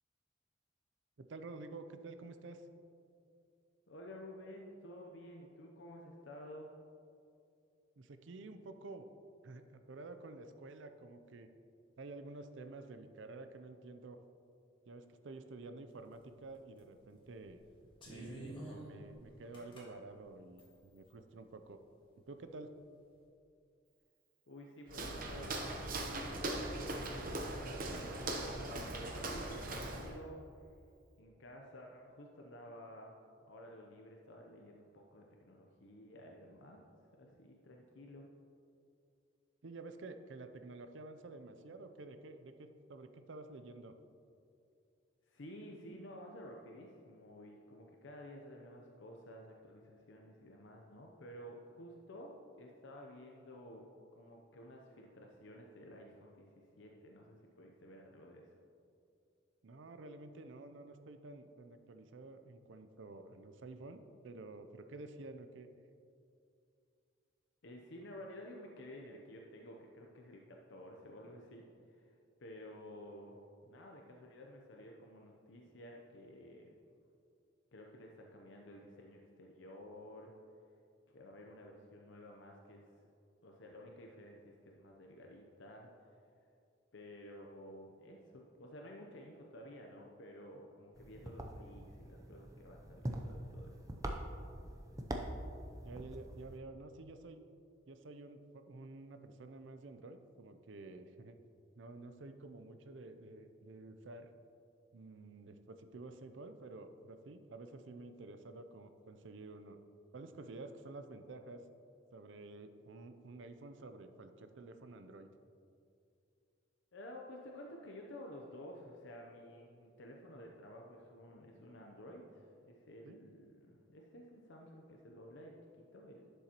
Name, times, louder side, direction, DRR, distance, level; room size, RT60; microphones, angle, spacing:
voice 1, 1.2-2.7 8.0-9.1 9.4-11.5 12.0-14.2 14.9-17.6 18.1-21.8 22.3-22.7 39.6-44.0 59.6-65.7 95.8-97.4 97.9-101.4 101.8-104.3 104.9-109.8 110.1-111.6 112.1-115.3 123.0-123.2, right 2 dB, 70° right, 9 dB, 0.5 m, -50 dB
voice 2, 3.9-6.7 24.5-30.7 31.2-33.2 33.4-38.3 45.3-53.9 54.1-58.5 67.6-76.7 77.7-80.3 81.1-82.8 83.4-86.2 86.9-93.8 116.9-126.3, equal, 65° left, 0 dB, 0.7 m, -53 dB
sound 1, 16.2-16.3 16.8-17.0 17.5-19.8 20.6-21.1, right 1 dB, 25° left, 1.6 m, -48 dB
Walk footsteps, 24.9-30.2, right 2 dB, 45° right, 0.8 m, -40 dB
sound 2, 90.9-96.6, right 1 dB, 15° right, 0.5 m, -44 dB
11.5 x 7.0 x 3.0 m, 2.5 s
head